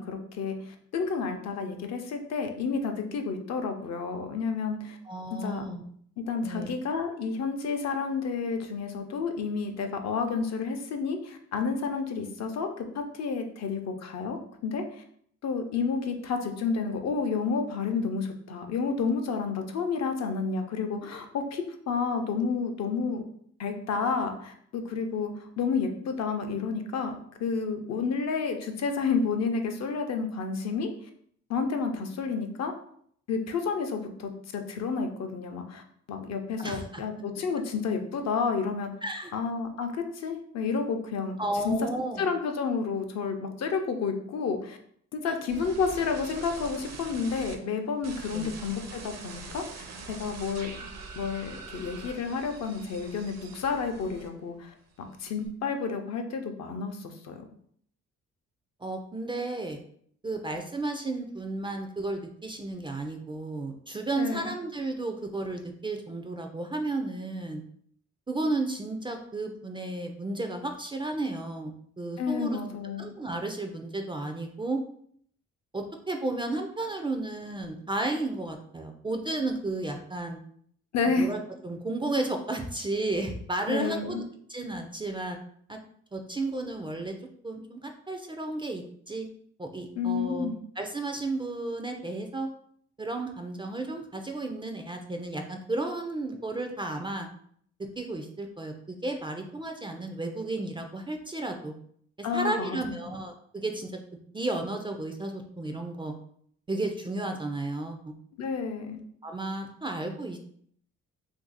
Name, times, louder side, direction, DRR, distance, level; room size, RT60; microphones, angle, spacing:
voice 1, 0.0-5.0 5.3-5.7 6.2-15.0 15.4-23.2 23.6-30.9 31.5-32.7 33.3-35.8 36.1-38.9 39.3-41.4 41.6-41.9 42.2-44.8 45.1-50.7 51.2-57.4 64.2-64.5 72.2-73.1 80.9-81.3 83.7-84.3 89.9-90.6 102.2-103.1 108.4-109.0, left 5 dB, 60° left, 5 dB, 0.6 m, -30 dB
voice 2, 5.1-5.8 6.4-6.7 36.6-36.8 39.0-39.3 41.4-42.3 45.2-45.3 48.3-48.5 58.8-59.8 60.2-67.6 68.3-72.6 73.0-74.8 75.7-80.4 81.1-81.4 81.6-84.2 84.5-85.4 85.7-85.8 86.1-87.1 87.4-89.3 89.6-90.5 90.8-92.5 93.0-97.3 98.0-101.7 102.3-104.0 104.3-106.1 106.7-108.1 109.2-110.4, right 2 dB, 15° right, 4 dB, 0.4 m, -33 dB
sound 1, 45.5-47.6 48.0-54.6 54.9-55.5, right 4 dB, 60° right, 0.7 m, -44 dB
2.7 x 2.6 x 3.9 m, 0.63 s
cardioid pair, 90°, 30 cm